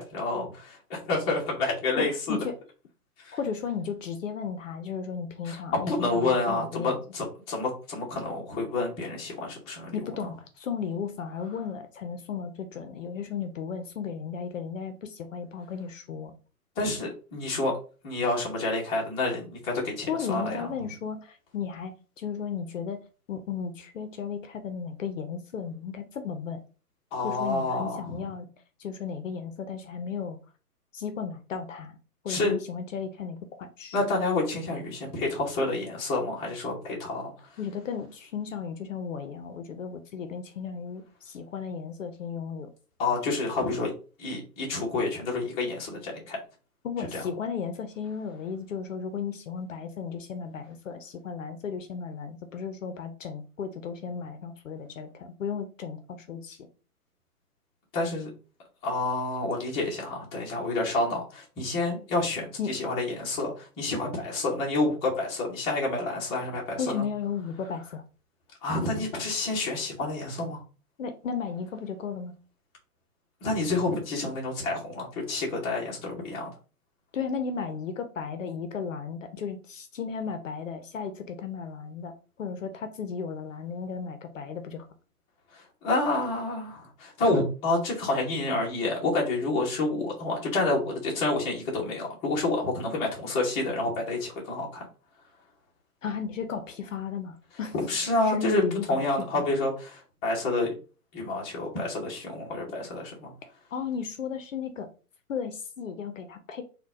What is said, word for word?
然后买个类似的。或者说你就直接问他，就是说你平常啊不能问啊，怎么怎么怎么怎么可能会问别人喜欢什么生日礼物？你不懂，送礼物反而问了才能送到最准的。有些时候你不问，送给人家一个人家也不喜欢，也不好跟你说。但是你说你要什么 Jellycat， 那你干脆给钱算了呀。问说你还就是说你觉得你你缺 Jellycat 的哪个颜色？你应该这么问，或者说你很想要，就是说哪个颜色，但是还没有机会买到它。或者你喜欢 Jellycat 哪个款式？那大家会倾向于先配套所有的颜色吗？还是说配套？我觉得更倾向于就像我一样，我觉得我自己更倾向于喜欢的颜色先拥有。哦，就是好比说一一橱柜全都是一个颜色的 Jellycat。不不，喜欢的颜色先拥有的意思就是说，如果你喜欢白色，你就先买白色；喜欢蓝色就先买蓝色，不是说把整柜子都先买上所有的 Jellycat， 不用整套收齐。但是。啊、哦，我理解一下啊，等一下，我有点烧脑。你先要选自己喜欢的颜色，你喜欢白色，那你有五个白色，你下一个买蓝色还是买白色呢？为什么要有五个白色？啊，那你不是先选喜欢的颜色吗？那那买一个不就够了吗？那你最后不集成那种彩虹了，就是七个大家颜色都是不一样的。对，那你买一个白的，一个蓝的，就是今天买白的，下一次给他买蓝的，或者说他自己有了蓝的，你给他买个白的不就好？啊。但我啊，这个好像因人而异。我感觉如果是我的话，就站在我的这，虽然我现在一个都没有，如果是我的话，我可能会买同色系的，然后摆在一起会更好看。啊，你是搞批发的吗？不是啊，就是不同样的，好比如说白色的羽毛球、白色的熊或者白色的什么。哦，你说的是那个色系要给它配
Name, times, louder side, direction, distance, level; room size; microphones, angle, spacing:
voice 1, 0.0-2.4 3.2-3.4 5.5-5.6 5.9-9.9 16.8-17.7 18.0-20.7 27.1-28.2 32.3-32.6 33.9-37.3 43.0-43.9 44.2-46.4 47.1-47.2 57.9-58.3 58.8-67.0 68.6-70.6 73.4-76.5 85.5-94.8 97.7-98.6 98.9-100.7 101.1-103.3, left 2 dB, 15° left, 0.7 m, -29 dB
voice 2, 2.0-2.5 3.3-7.3 9.9-16.3 20.1-23.0 23.3-26.6 27.2-28.5 28.8-30.4 30.9-32.0 32.2-34.1 37.6-42.7 46.8-56.6 62.6-62.8 66.8-68.0 71.0-72.3 77.1-84.9 96.0-97.7 98.2-99.0 99.3-99.4 103.7-104.9 105.3-106.6, left 6 dB, 55° left, 0.6 m, -35 dB
3.7 x 2.3 x 2.5 m
figure-of-eight pair, 125°, 46 cm